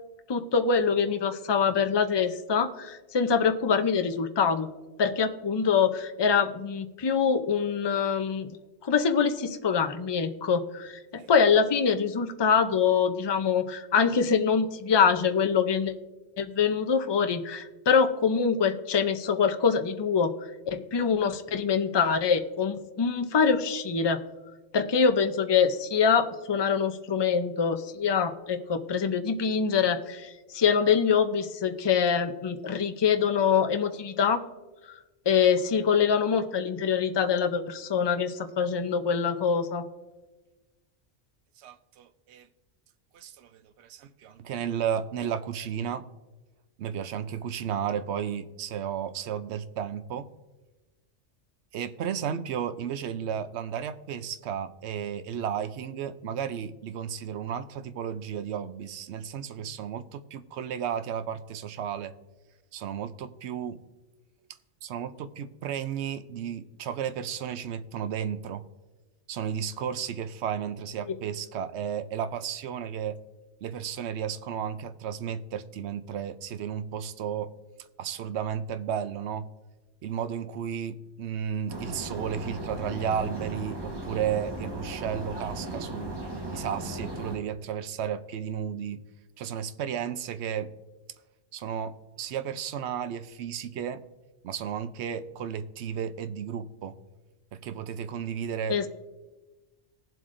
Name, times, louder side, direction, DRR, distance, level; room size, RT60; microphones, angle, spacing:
voice 1, 0.3-4.7 5.0-8.5 8.8-15.9 16.4-20.3 20.7-24.2 24.7-34.4 35.3-39.9 98.7-98.9, left 6 dB, 35° left, 8 dB, 0.4 m, -24 dB
voice 2, 41.6-42.5 43.1-46.1 46.8-50.3 51.7-62.1 62.7-63.8 64.8-68.6 69.3-73.2 73.6-77.5 78.0-79.5 80.0-86.2 86.5-89.0 89.4-90.7 91.5-94.0 94.4-97.0 97.6-98.9, right 8 dB, 70° right, 11 dB, 0.9 m, -33 dB
sound 1, 81.7-87.4, right 1 dB, 20° right, 1.2 m, -37 dB
19.0 x 7.7 x 2.6 m, 1.2 s
omnidirectional pair, 1.2 m